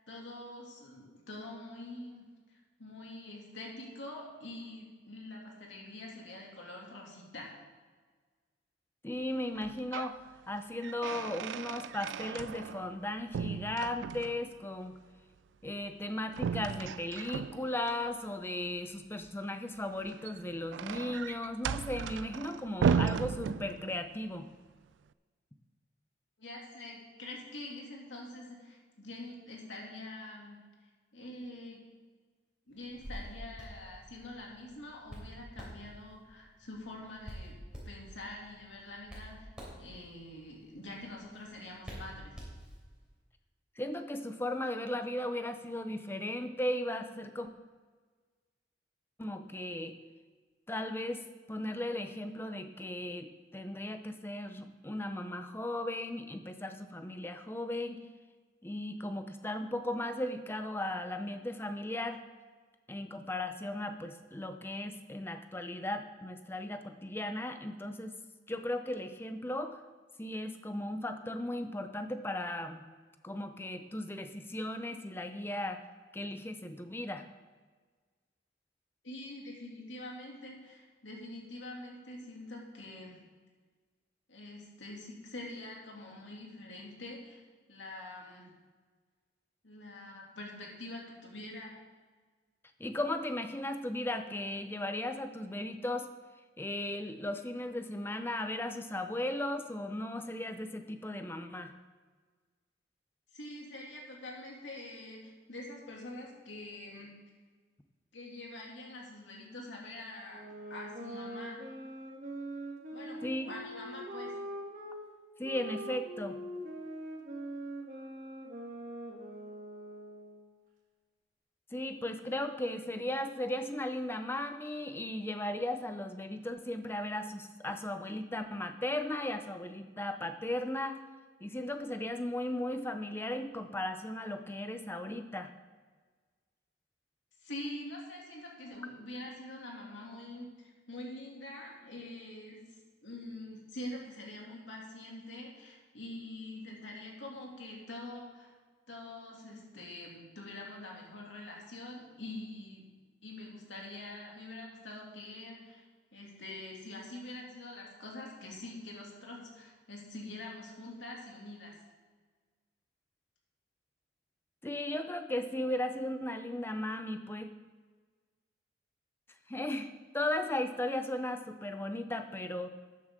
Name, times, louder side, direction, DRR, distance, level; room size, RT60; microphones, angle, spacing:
voice 1, 0.1-2.3 2.8-7.5 26.4-30.6 31.1-31.8 32.7-37.6 37.8-39.5 39.8-42.4 79.0-83.2 84.3-87.4 87.7-88.5 89.6-91.7 103.3-107.1 108.1-110.4 110.7-111.6 112.9-114.4 137.4-142.6 143.0-148.5 148.9-152.9 153.2-155.8 156.1-161.7, left 1 dB, 90° left, -2 dB, 2.7 m, -45 dB
voice 2, 9.0-15.0 15.6-24.4 43.8-47.5 49.2-50.0 50.7-58.0 58.6-62.2 62.9-68.2 68.5-69.8 70.2-72.8 73.2-75.8 76.1-77.2 92.8-96.1 96.6-101.7 113.2-113.5 115.4-116.4 121.7-131.0 131.4-135.5 164.6-167.5 169.5-169.9 170.1-172.7, left 1 dB, 10° left, 7 dB, 0.6 m, -36 dB
sound 1, 9.5-10.2 10.6-13.0 13.3-14.5 16.3-18.0 20.0-24.1, right 6 dB, 80° right, 0.3 m, -35 dB
Hands, 32.8-43.0, equal, 5° right, 3.3 m, -49 dB
sound 2, 110.3-115.0 115.4-120.4, right 1 dB, 45° right, 1.8 m, -43 dB
13.0 x 9.3 x 3.8 m, 1.4 s
head